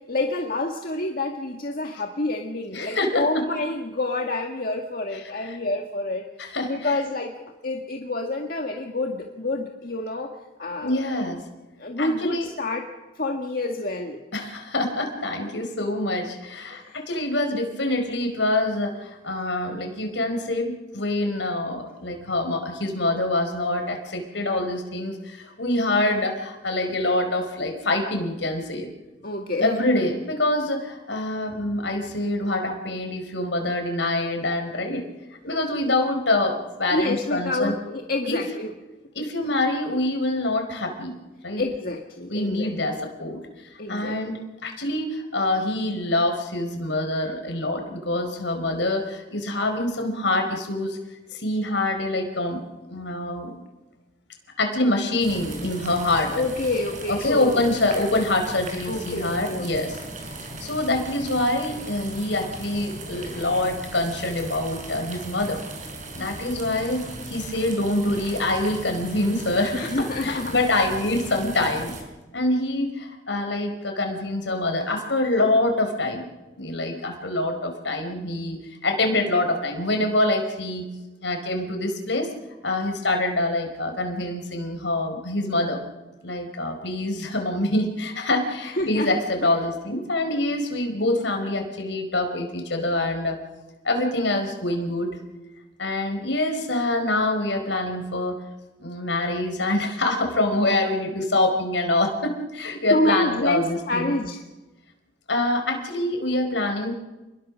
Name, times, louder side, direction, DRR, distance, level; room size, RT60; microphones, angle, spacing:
voice 1, 0.1-6.2 6.7-7.3 7.6-10.3 10.6-11.2 11.8-12.9 13.2-14.2 16.8-17.0 29.2-29.8 36.9-38.7 41.6-43.0 43.8-44.4 56.3-57.6 58.9-59.9 69.7-70.8 88.7-89.1 102.9-104.4, left 2 dB, 50° left, 2 dB, 1.8 m, -28 dB
voice 2, 2.7-3.4 5.3-5.6 6.4-7.0 10.8-11.4 12.0-12.5 14.3-28.9 29.6-35.0 35.4-37.8 38.3-38.4 39.1-41.2 41.4-41.6 42.3-43.4 43.9-51.0 51.3-53.6 54.6-56.3 57.1-60.0 60.6-65.6 66.1-71.9 72.3-76.3 76.6-78.6 78.8-80.9 81.2-82.3 82.6-85.8 86.2-93.4 93.8-95.2 95.8-98.4 98.8-104.1 105.3-106.9, left 2 dB, 80° left, 4 dB, 4.9 m, -25 dB
sound 1, 55.2-72.0, right 2 dB, 45° right, 5.5 m, -38 dB
29.0 x 21.5 x 6.4 m, 1.1 s
head